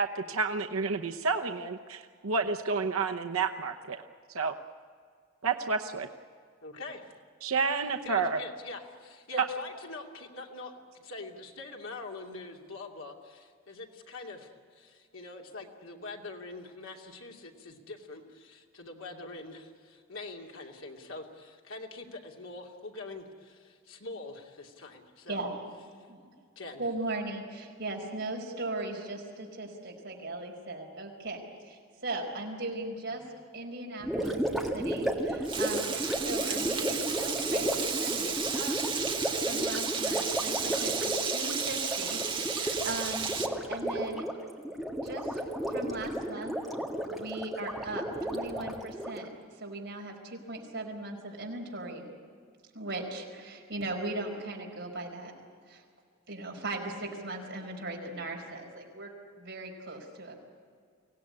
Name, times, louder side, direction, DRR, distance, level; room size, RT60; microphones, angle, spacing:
voice 1, 0.0-4.0 4.3-4.5 5.4-6.1 7.4-8.4, right 4 dB, 90° right, 5 dB, 0.9 m, -30 dB
voice 2, 6.6-7.1 8.0-25.4 26.6-26.8, left 3 dB, 75° left, 1 dB, 2.8 m, -44 dB
voice 3, 25.3-25.6 26.1-26.2 26.8-33.3 33.5-34.4 34.7-35.9 36.2-38.7 39.4-43.3 43.7-44.2 45.0-45.4 45.7-46.6 47.1-52.0 52.7-55.3 55.7-55.8 56.3-59.1 59.4-60.3, right 2 dB, 55° right, 0 dB, 4.8 m, -38 dB
Gurgling, 34.0-49.3, right 1 dB, ahead, 1.7 m, -33 dB
Frying (food), 35.4-43.5, right 6 dB, 25° right, 1.5 m, -33 dB
24.5 x 17.0 x 9.8 m, 2.1 s
head